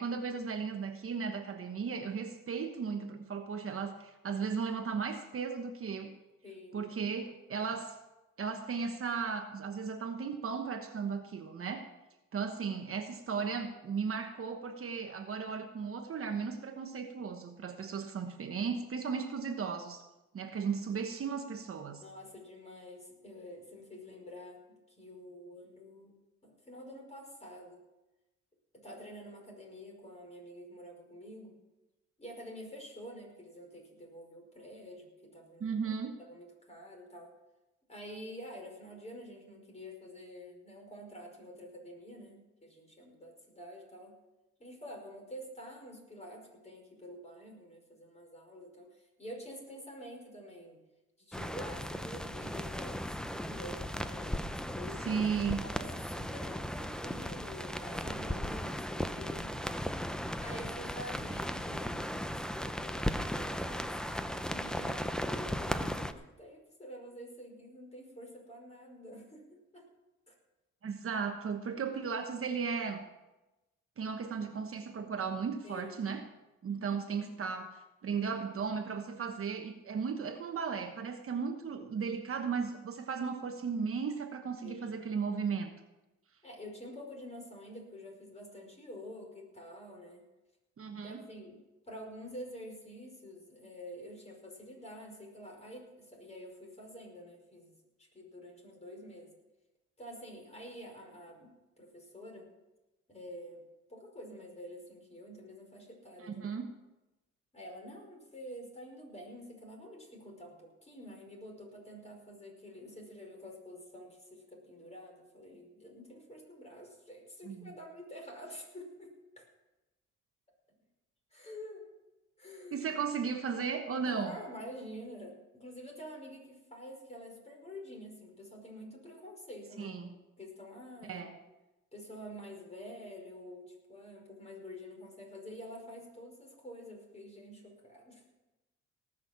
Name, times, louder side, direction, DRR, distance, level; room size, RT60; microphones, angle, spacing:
voice 1, 0.0-6.1 6.7-8.0 8.4-11.9 12.3-20.0 20.3-22.0 35.6-36.2 55.0-55.7 70.8-73.0 74.0-76.2 76.6-85.7 90.8-91.2 106.2-106.7 117.4-117.7 122.7-124.4 129.8-130.1 131.1-131.3, right 6 dB, 45° right, 5 dB, 1.2 m, -36 dB
voice 2, 6.4-6.9 22.0-24.6 24.9-26.2 26.4-27.8 28.7-31.6 32.2-35.8 36.2-37.3 37.9-44.1 44.6-50.8 51.2-55.3 55.6-59.5 60.4-69.9 70.3-70.4 75.6-76.1 84.6-85.0 86.4-90.2 90.9-91.6 91.9-97.7 98.0-99.3 100.0-102.5 103.1-103.6 103.9-106.6 107.5-119.5 121.3-121.8 122.4-122.9 124.0-131.3 131.9-138.2, equal, 20° left, 0 dB, 5.2 m, -48 dB
unpressed vinyl, 51.3-66.1, equal, ahead, 0.7 m, -36 dB
18.5 x 6.4 x 7.4 m, 1.0 s
cardioid pair, 90°, 30 cm